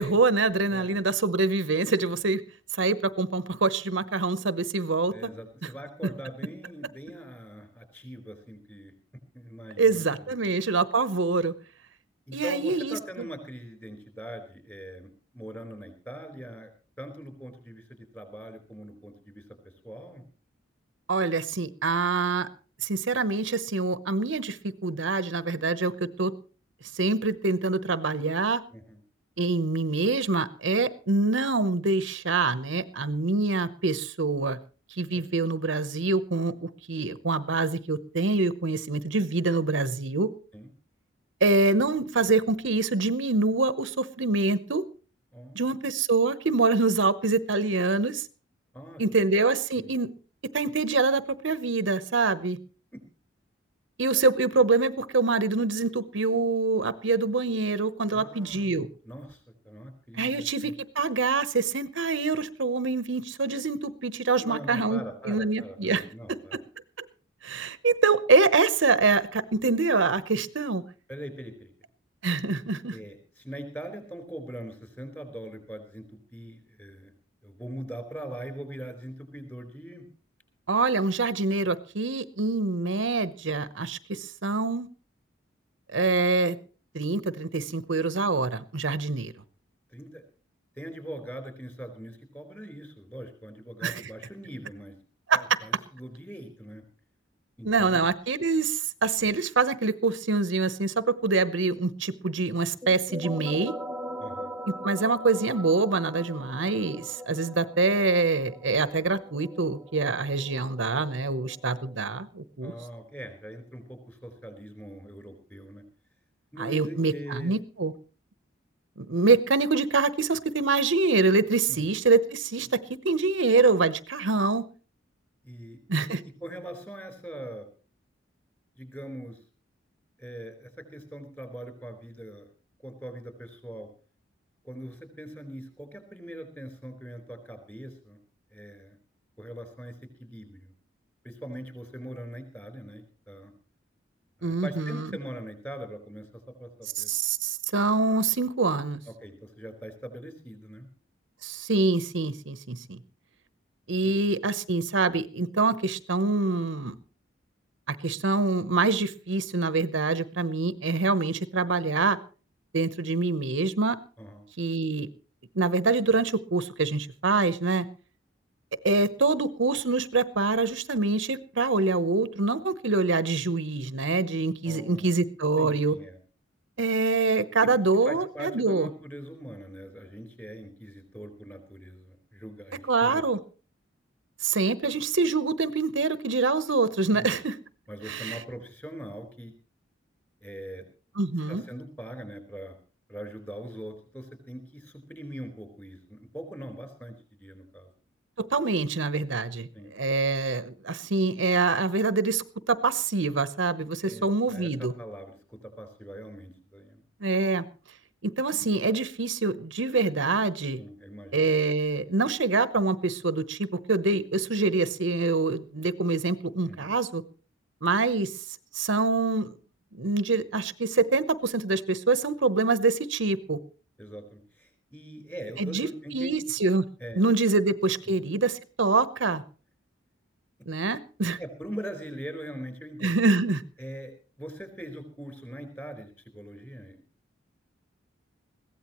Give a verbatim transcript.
Terror, né, adrenalina da sobrevivência, de você sair pra comprar um pacote de macarrão, não saber se É, volta. exato. Você vai acordar bem bem a ativa, assim, que imagino que você Exatamente, no apavoro. E Então, aí é você tá isso. tendo uma crise de identidade, eh, morando na Itália, tanto no ponto de vista de trabalho, como no ponto de vista pessoal? Olha, assim, ah, sinceramente, assim, o a minha dificuldade, na verdade, é o que eu tô sempre tentando trabalhar Uhum. em mim mesma, é não deixar, né, a minha pessoa que viveu no Brasil com o que com a base que eu tenho e o conhecimento de vida no Brasil, Sim. eh, não fazer com que isso diminua o sofrimento de uma Oh. pessoa que mora nos Alpes italianos, Ah, que entendeu, assim, sim. e e tá entediada da própria vida, sabe. E o seu e o problema é porque o marido não desentupiu a pia do banheiro quando ela Ah, pediu. nossa, cara, é uma Aí eu crise, tive que assim. pagar sessenta euros para o homem vir só desentupir, tirar os Não, não, macarrão para, que tem na para, minha para, pia. para. Não, para. Então, e essa é a ca entendeu a a questão? Espera aí, espera aí, espera aí, espera aí. Eh, se na Itália estão cobrando sessenta dólares para desentupir, eh, eu vou mudar para lá e vou virar desentupidor de Olha, um jardineiro aqui, em média, acho que são, eh, trinta, trinta e cinco euros a hora, um jardineiro. trinta tem advogado aqui nos Estados Unidos que cobra isso. Lógico, é um advogado de baixo nível, mas o cara o cara estudou direito, né. Não, não, Então aqui eles, assim, eles fazem aquele cursinhozinho, assim, só para poder abrir um tipo de uma espécie de MEI, Aham. e mas é uma coisinha boba, nada demais, às vezes dá até é até gratuito que a a região dá, né, o estado dá o curso. Ah, é, já entra um pouco o socialismo europeu, né. Aí Mas, o e eh mecânico mecânico de carro aqui são os que têm mais dinheiro, Uhum. eletricista eletricista aqui tem dinheiro, vai de carrão. E e com e com relação a essa, digamos, eh, essa questão do trabalho com a vida com a tua vida pessoal, quando você pensa nisso, qual que é a primeira tensão que vem na tua cabeça, eh, com relação a esse equilíbrio? Principalmente você morando na Itália, né, que tá faz tempo que você Uhum. mora na Itália, para começar, só para saber? São cinco anos. Ok, então você já está estabelecido, né? Sim, sim, sim, sim, sim. E, assim, sabe, então a questão a questão mais difícil, na verdade, para mim, é realmente trabalhar dentro de mim mesma, Aham. que, na verdade, durante o curso que a gente faz, né, eh eh, todo o curso nos prepara justamente para olhar o outro não com aquele olhar de juiz, né, de inquisi Ah, entendi, inquisitório. é. Eh, Que cada que faz dor é parte da dor. natureza humana, né, a gente é inquisitor por natureza, julgar É e julga claro, sempre a gente se julga o tempo inteiro, que dirá os outros, né. Sim, mas você é uma profissional que, eh, está Uhum. sendo paga, né, pra pra ajudar os outros, então você tem que suprimir um pouco isso. Um pouco não, bastante, diria, no caso. Totalmente, na verdade. Sim. Eh, assim, é a a verdadeira escuta passiva, sabe, você é só um Essa essa é a ouvido. palavra, escuta passiva, realmente, isso aí é É. Então, assim, é difícil de verdade, Sim, eu imagino. eh, não chegar para uma pessoa do tipo que eu dei eu sugeri, assim, eu dei como exemplo um Uhum. caso, mas são de acho que setenta por cento das pessoas são problemas desse tipo. Exatamente. E é, eu É eu eu entendo difícil não é. dizer depois: "Querida, se toca". Né. É, para um brasileiro, realmente, eu entendo. Eh, você fez o curso na Itália de psicologia?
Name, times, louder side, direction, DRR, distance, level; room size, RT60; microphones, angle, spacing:
voice 1, 0.0-2.4 2.8-5.1 9.8-11.5 12.3-13.3 21.1-22.5 22.8-26.3 26.9-28.6 29.4-34.6 35.0-40.3 41.4-44.8 45.5-48.3 49.0-50.1 50.5-52.6 54.0-58.9 60.1-66.0 67.4-70.8 72.2-73.0 80.7-84.9 85.9-86.6 86.9-89.3 93.8-94.0 95.3-95.4 97.6-103.7 104.8-112.7 116.6-117.9 119.0-122.8 123.0-124.6 125.9-126.2 144.4-145.1 147.0-149.0 151.4-153.0 153.9-156.9 157.9-162.2 162.7-164.0 164.6-165.1 165.5-167.8 168.8-175.9 176.8-178.9 182.9-183.4 184.4-187.5 188.1-188.4 191.2-191.6 198.4-204.9 207.2-207.6 208.2-210.8 211.3-217.2 217.8-218.3 218.7-219.5 219.9-223.6 225.6-225.9 226.1-226.8 227.2-229.4 230.7-231.4 233.0-233.6, right 3 dB, 80° right, 15 dB, 0.9 m, -25 dB
voice 2, 5.1-8.9 9.3-10.5 12.3-20.2 28.7-29.0 35.1-35.3 40.5-40.7 45.3-45.7 48.7-49.2 49.7-49.9 52.9-53.0 58.1-60.7 64.3-66.6 71.1-71.7 72.9-77.1 77.4-80.0 89.9-90.2 90.8-95.0 95.3-96.8 97.6-98.0 104.2-104.5 112.6-115.8 116.5-117.6 121.7-121.9 125.4-125.8 126.1-127.7 128.8-129.4 130.2-132.5 132.8-133.9 134.6-138.2 138.5-139.0 139.4-140.7 141.2-143.5 144.4-146.3 146.6-147.1 149.1-150.9 154.0-154.1 164.2-164.5 174.6-175.2 175.6-176.2 178.0-183.2 187.1-187.4 187.9-189.5 190.4-190.8 191.5-192.8 193.1-197.9 199.7-199.9 204.0-207.0 210.8-211.4 216.6-216.9 224.0-226.3 227.0-227.2 228.1-228.2 231.4-233.1 233.8-237.0, right 1 dB, 10° left, 7 dB, 4.4 m, -42 dB
sound 1, 102.8-112.2, equal, 10° right, 0.9 m, -41 dB
21.5 x 16.0 x 3.1 m, 0.37 s
head